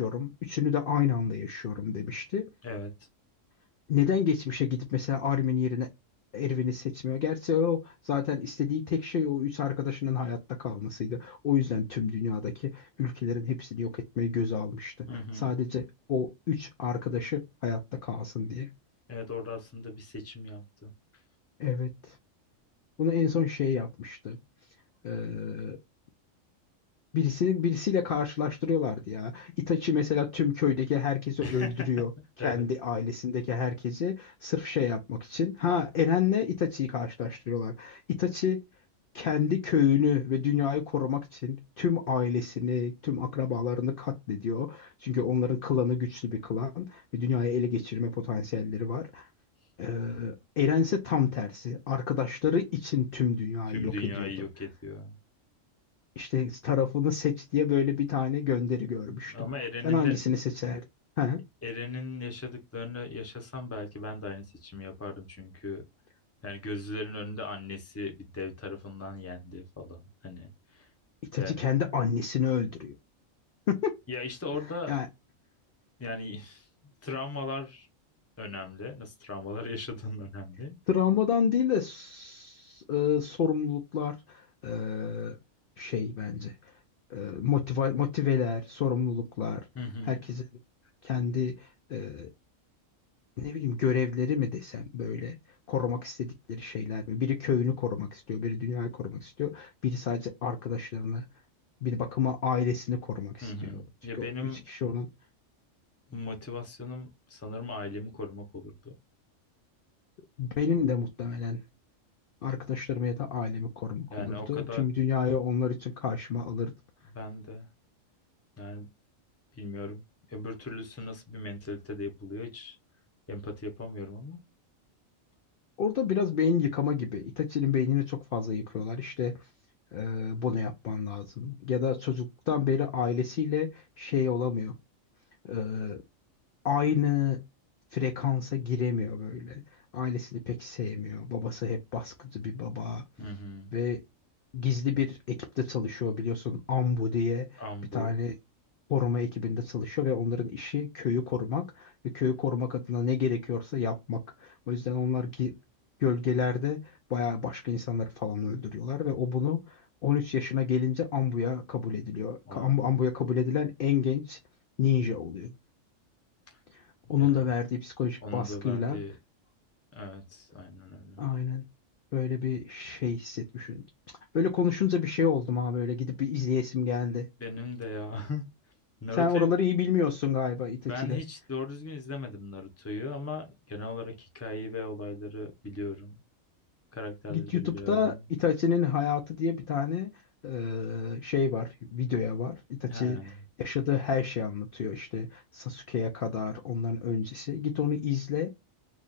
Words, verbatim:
yaşıyorum. Üçünü de aynı anda yaşıyorum demişti. Evet. Neden geçmişe gidip mesela Armin yerine Erwin'i seçmiyor? Gerçi o zaten istediği tek şey o üç arkadaşının hayatta kalmasıydı. O yüzden tüm dünyadaki ülkelerin hepsini yok etmeyi göze almıştı. Hı hı. Sadece o üç arkadaşı hayatta kalsın diye. Evet, orada aslında bir seçim yaptı. Evet. Bunu en son şey yapmıştı. Ee, birisi birisiyle karşılaştırıyorlardı ya. Itachi mesela tüm köydeki herkesi öldürüyor. Kendi Evet. ailesindeki herkesi sırf şey yapmak için. Ha, Eren'le Itachi'yi karşılaştırıyorlar. Itachi kendi köyünü ve dünyayı korumak için tüm ailesini, tüm akrabalarını katlediyor. Çünkü onların klanı güçlü bir klan ve dünyayı ele geçirme potansiyelleri var. Ee, Eren ise tam tersi. Arkadaşları için tüm dünyayı Tüm yok dünyayı ediyordu. yok ediyor. İşte tarafını seç diye böyle bir tane gönderi görmüştüm. Ama Sen Eren'in de hangisini seçerdin? Ha? Eren'in yaşadıklarını yaşasam belki ben de aynı seçimi yapardım, çünkü yani gözlerin önünde annesi bir dev tarafından yendi falan. Hani Itachi ya, kendi annesini öldürüyor. ya işte orada Yani yani travmalar önemli. Nasıl travmalar yaşadığın önemli. travmadan değil de s- e, sorumluluklar, e, şey bence e, motiva- motiveler, sorumluluklar, Hı hı. herkesin kendi e, ne bileyim görevleri mi desem, böyle korumak istedikleri şeyler mi? Biri köyünü korumak istiyor, biri dünyayı korumak istiyor, biri sadece arkadaşlarını, bir bakıma ailesini korumak Hı hı. istiyor. Ya Çünkü o üç benim kişi onun motivasyonum sanırım ailemi korumak olurdu. benim de muhtemelen arkadaşlarımı ya da ailemi korumak Yani o olurdu. kadar Tüm dünyayı onlar için karşıma alırdım. ben de yani bilmiyorum. Öbür türlüsü nasıl bir mentalitede yapılıyor, hiç empati yapamıyorum ama. Orada biraz beyin yıkama gibi. Itachi'nin beynini çok fazla yıkıyorlar. İşte e, bunu yapman lazım. Ya da çocukluktan beri ailesiyle şey olamıyor. E, aynı frekansa giremiyor böyle. Ailesini pek sevmiyor. Babası hep baskıcı bir baba Hı hı. ve gizli bir ekipte çalışıyor, biliyorsun. Ambu diye bir Ambu. tane koruma ekibinde çalışıyor ve onların işi köyü korumak ve köyü korumak adına ne gerekiyorsa yapmak. O yüzden onlar ki gölgelerde bayağı başka insanları falan öldürüyorlar ve o bunu on üç yaşına gelince Ambu'ya kabul ediliyor. Ka- Aa, Ambu, Ambu'ya kabul edilen en genç ninja oluyor. Onun da yani verdiği psikolojik onun da baskıyla verdiği, evet, aynen öyle. aynen böyle bir şey hissetmişim. Böyle konuşunca bir şey oldum ha, böyle gidip bir izleyesim geldi. Benim de ya. Sen Naruto'yu oraları iyi bilmiyorsun galiba ben Itachi'de. hiç doğru düzgün izlemedim Naruto'yu, ama genel olarak hikayeyi ve olayları biliyorum. Karakterleri Git de biliyorum. YouTube'da Itachi'nin hayatı diye bir tane e, şey var, videoya var. Itachi He. yaşadığı her şeyi anlatıyor. İşte Sasuke'ye kadar, onların öncesi. Git onu izle.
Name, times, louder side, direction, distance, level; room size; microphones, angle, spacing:
voice 1, 0.0-2.5 3.9-5.9 6.3-15.1 15.4-18.7 21.6-22.2 23.0-24.4 25.0-25.8 27.1-32.1 32.4-38.6 39.1-49.2 49.8-54.3 56.2-59.5 59.8-60.8 61.2-61.4 71.3-73.0 73.7-74.0 74.9-75.1 80.9-85.4 85.8-86.5 87.1-89.7 90.1-90.4 91.0-92.3 93.4-95.3 95.7-101.2 101.8-103.5 104.2-104.3 104.7-105.1 110.4-111.6 112.4-116.7 125.8-129.4 129.9-134.7 135.4-136.0 136.6-137.4 137.9-139.6 139.9-143.0 143.7-144.0 144.5-147.6 147.9-148.3 148.9-155.5 156.0-164.4 164.8-165.6 167.1-169.0 171.2-171.6 172.1-173.8 174.3-177.3 179.2-181.2 187.3-190.1 190.4-193.2 193.6-198.5, left 7 dB, 60° left, 0.6 m, -29 dB
voice 2, 15.1-15.6 19.1-20.9 31.4-31.9 32.4-32.5 53.7-55.2 59.1-60.2 61.6-65.8 66.4-70.9 71.4-71.6 74.1-75.0 76.0-76.7 77.0-77.9 78.4-80.8 89.7-90.2 103.4-104.6 106.1-108.9 114.1-114.8 117.1-117.7 118.6-118.9 119.5-120.0 120.3-122.8 123.3-124.4 143.2-143.7 147.6-148.1 162.4-162.8 166.5-166.6 167.0-167.5 168.2-169.1 169.9-171.2 177.4-178.5 179.0-179.5 180.9-186.2 186.9-188.2 192.9-193.4, left 3 dB, 15° left, 0.6 m, -38 dB
3.1 x 2.3 x 3.9 m
omnidirectional pair, 1.4 m